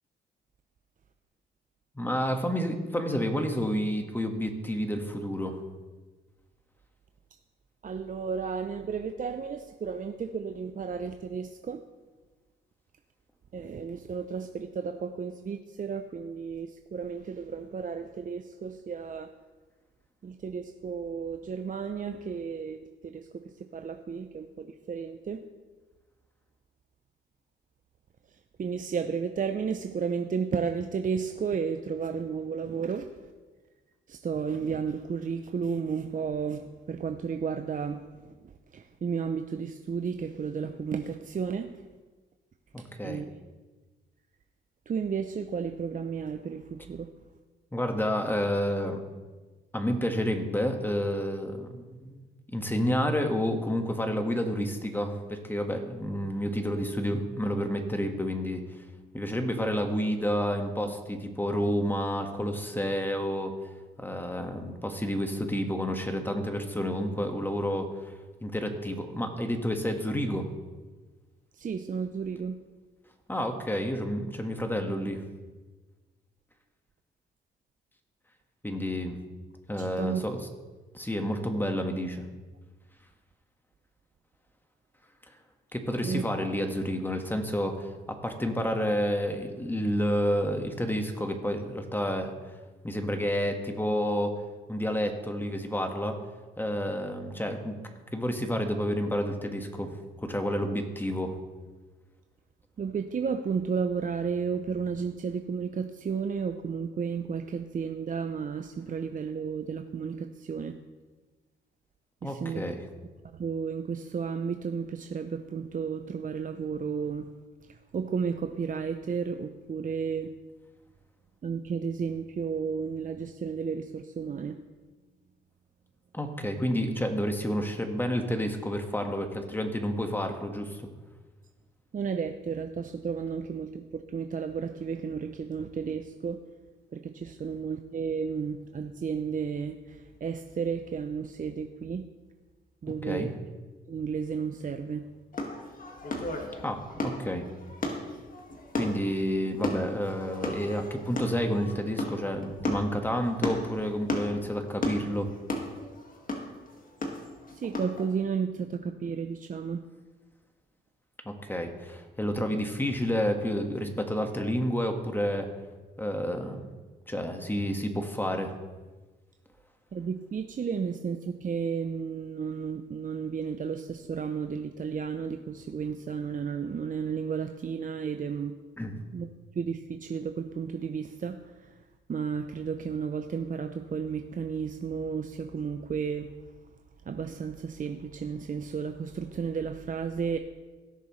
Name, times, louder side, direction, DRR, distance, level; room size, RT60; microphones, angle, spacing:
voice 1, 1.9-5.6 42.7-43.2 47.7-49.0 49.7-52.2 52.5-58.8 59.1-63.5 64.0-70.5 73.3-75.2 78.6-79.2 79.7-80.4 80.9-82.2 85.7-92.6 92.8-94.4 94.7-96.1 96.6-97.8 98.1-99.9 100.2-101.4 112.2-112.8 126.1-130.9 143.0-143.3 146.6-147.5 148.8-155.3 161.2-165.5 166.0-166.7 167.1-168.5 178.8-179.0, equal, 10° left, 5 dB, 1.6 m, -30 dB
voice 2, 7.8-11.8 13.5-19.3 20.2-25.4 28.3-33.3 34.1-41.8 42.8-43.3 44.9-47.1 71.5-72.5 79.7-80.2 86.0-86.2 102.8-110.8 112.2-112.6 113.3-117.3 117.7-120.3 121.4-124.6 131.9-136.4 136.9-142.0 142.8-143.3 143.9-145.0 157.5-159.8 169.9-178.5 179.1-179.3 179.5-186.3 187.0-190.4, right 6 dB, 40° right, 7 dB, 0.6 m, -33 dB
sound 1, 145.3-158.0, left 2 dB, 40° left, 1.9 m, -35 dB
17.0 x 6.7 x 3.2 m, 1.3 s
supercardioid pair, 60°, 20 cm